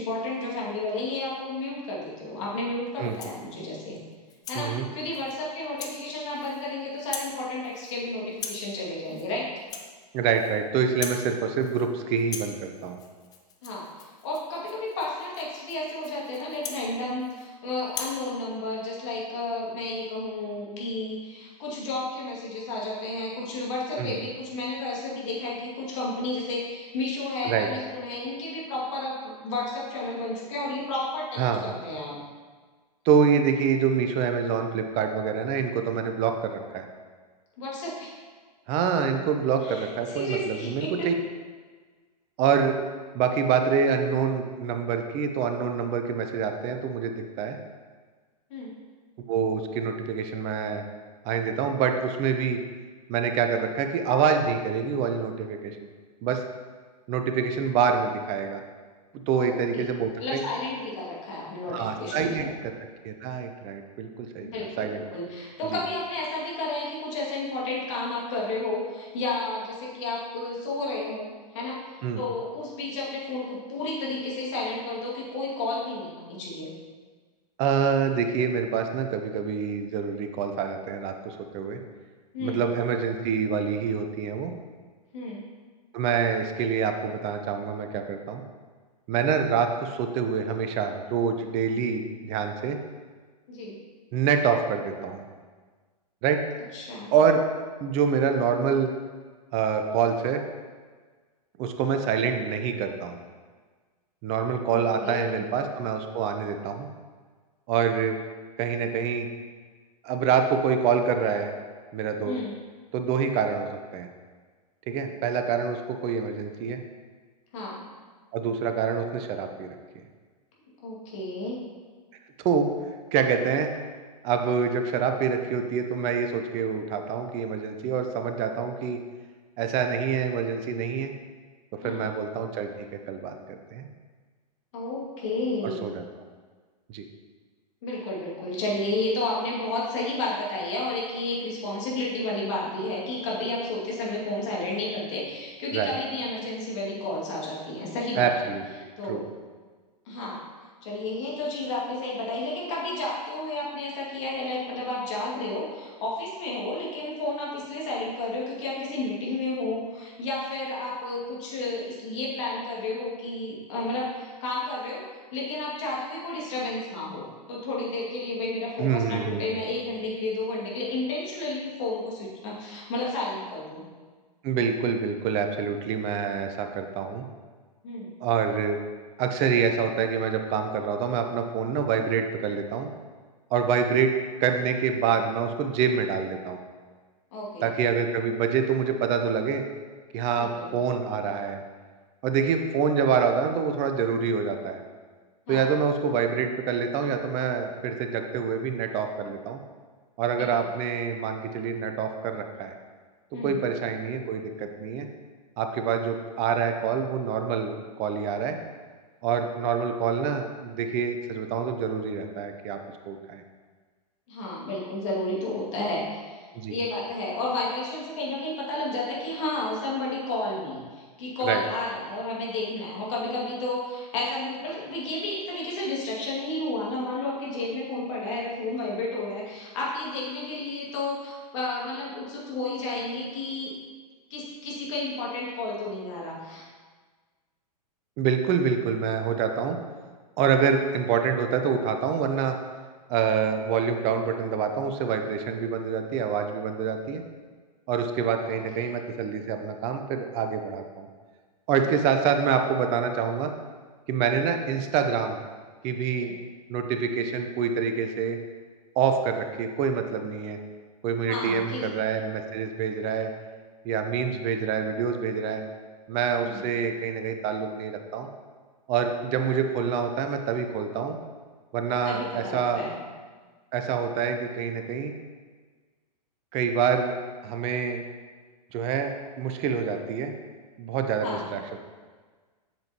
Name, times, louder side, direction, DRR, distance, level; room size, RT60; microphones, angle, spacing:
voice 1, 0.0-4.0 4.5-9.5 13.6-32.2 37.6-38.1 39.6-41.1 48.5-48.7 59.3-59.8 60.2-62.5 64.4-76.7 82.3-82.6 85.1-85.4 93.5-93.8 96.7-97.1 104.7-105.4 112.2-112.5 117.5-117.8 120.8-121.6 131.8-132.0 134.7-135.9 137.8-148.3 149.0-149.2 150.1-150.4 150.8-165.0 165.3-173.9 177.8-178.1 187.3-187.7 190.3-190.7 195.5-195.6 200.4-200.5 203.3-203.7 214.3-233.7 234.3-236.6 248.5-248.6 251.8-251.9 256.1-256.3 261.3-261.9 266.4-266.6 271.9-273.0 281.2-281.5, left 2 dB, 45° left, -4 dB, 2.2 m, -32 dB
Rattle (instrument), 3.0-3.5 3.9-4.6 5.1-5.4 5.8-6.0 6.3-6.7 7.0-7.4 7.6-8.0 8.3-8.7 9.1-9.3 9.6-10.6 10.8-11.3 11.6-11.9 12.2-17.5 17.9-18.2, left 6 dB, 20° left, 0.6 m, -40 dB
voice 2, 4.6-4.9 10.1-13.0 24.0-24.2 27.4-27.7 31.4-31.6 33.1-36.9 38.7-41.1 42.4-42.8 43.1-47.6 49.3-50.8 51.2-52.6 53.1-55.9 56.2-56.4 57.1-58.6 59.3-60.4 61.7-62.7 63.0-65.0 65.6-65.8 72.0-72.2 77.6-81.8 82.4-84.5 85.9-88.4 89.1-92.8 94.1-95.2 96.2-96.4 97.1-97.4 97.8-98.9 99.5-100.4 101.6-103.2 104.2-106.9 107.7-108.2 108.6-109.3 110.0-111.5 111.9-112.4 112.9-114.1 114.9-116.8 118.3-119.8 122.4-122.7 123.1-123.7 124.2-129.0 129.6-131.1 131.8-133.9 135.6-136.0 136.9-137.1 145.7-145.9 148.1-149.2 168.8-169.6 174.4-177.2 178.2-178.8 179.2-182.9 183.5-184.1 184.4-186.6 187.6-189.7 190.1-191.6 192.2-194.8 195.5-199.6 200.2-202.7 203.4-205.1 205.6-208.6 209.2-212.8 213.1-213.4 216.5-216.8 221.4-221.6 238.2-239.8 240.4-242.6 243.1-247.2 247.9-251.1 251.7-253.5 254.1-255.4 255.8-256.3 256.7-258.4 259.0-260.6 261.0-263.3 263.8-265.6 266.1-268.3 268.9-271.2 271.7-272.8 273.7-275.1 276.5-277.2 277.4-278.0 278.7-280.3 280.8-281.8, right 7 dB, 30° right, 6 dB, 0.6 m, -26 dB
7.7 x 6.9 x 2.9 m, 1.4 s
figure-of-eight pair, 105°, 21 cm